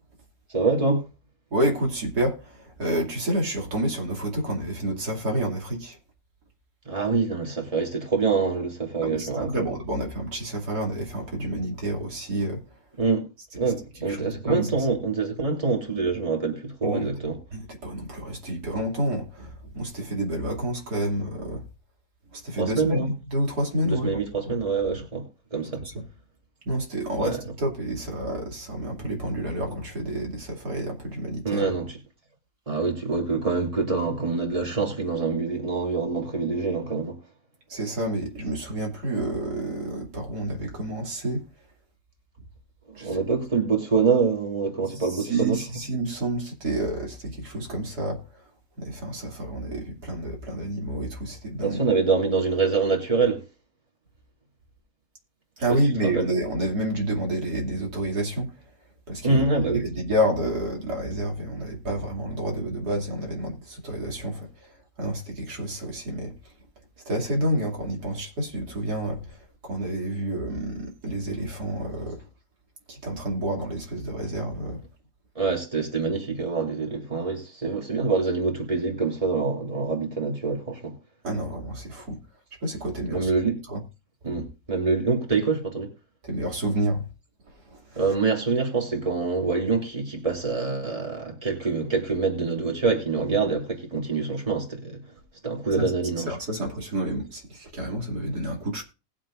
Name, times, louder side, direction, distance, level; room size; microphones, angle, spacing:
voice 1, 0.5-1.0 6.8-9.7 13.0-17.4 22.6-23.1 23.8-25.9 27.2-27.4 31.4-32.0 32.7-37.2 42.9-45.6 51.6-53.4 55.7-56.3 59.2-59.8 75.3-81.0 83.1-83.6 84.2-85.9 88.0-95.0 95.4-96.4, right 4 dB, 20° right, 3.0 m, -25 dB
voice 2, 1.5-6.0 9.0-12.6 13.6-13.7 14.1-14.7 16.8-17.1 17.5-21.6 22.3-24.5 26.7-31.7 37.7-41.5 42.9-43.2 45.0-48.5 48.8-51.8 55.6-58.5 59.1-66.3 67.0-72.2 72.9-74.8 81.2-82.2 82.6-83.3 83.7-83.8 86.2-87.0 87.7-88.0 95.8-95.9 96.3-98.8, right 1 dB, 75° right, 3.3 m, -29 dB
20.0 x 7.4 x 2.5 m
omnidirectional pair, 1.7 m